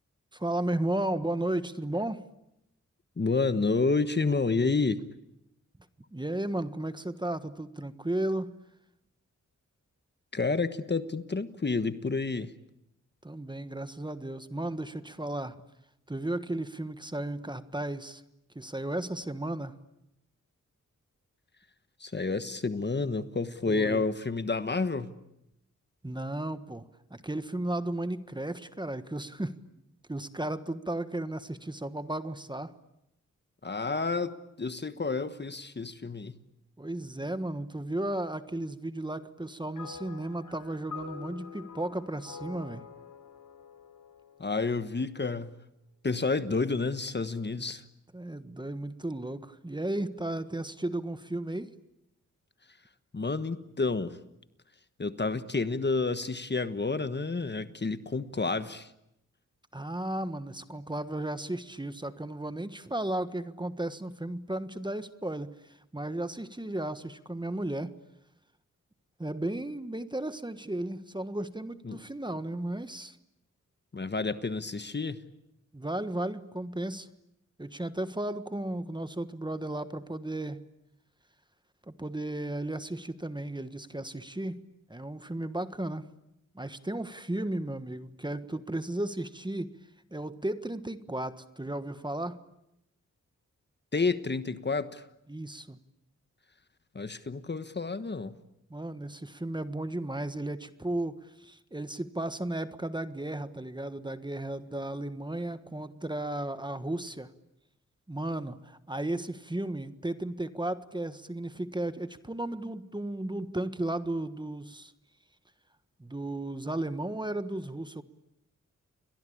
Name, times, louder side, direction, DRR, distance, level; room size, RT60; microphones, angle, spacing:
voice 1, 0.3-2.2 6.1-8.5 13.2-15.6 16.1-18.2 18.5-19.7 23.7-24.0 26.0-29.6 30.1-32.7 36.8-42.9 48.1-51.7 59.7-65.5 65.9-67.9 69.2-73.2 75.7-77.1 77.6-80.7 81.9-86.1 86.5-89.7 90.1-92.4 95.3-95.8 98.7-107.3 108.1-114.9 116.0-118.0, right 1 dB, 15° right, 11 dB, 1.4 m, -34 dB
voice 2, 3.2-5.0 10.3-12.5 22.0-25.1 33.6-36.3 44.4-45.5 46.0-47.8 53.1-54.2 55.0-58.9 71.8-72.0 73.9-75.2 93.9-95.0 96.9-98.3, left 3 dB, 35° left, 11 dB, 1.4 m, -30 dB
sound 1, 39.8-45.3, left 6 dB, 85° left, 3.7 m, -46 dB
30.0 x 22.5 x 8.7 m, 0.83 s
cardioid pair, 70°, 31 cm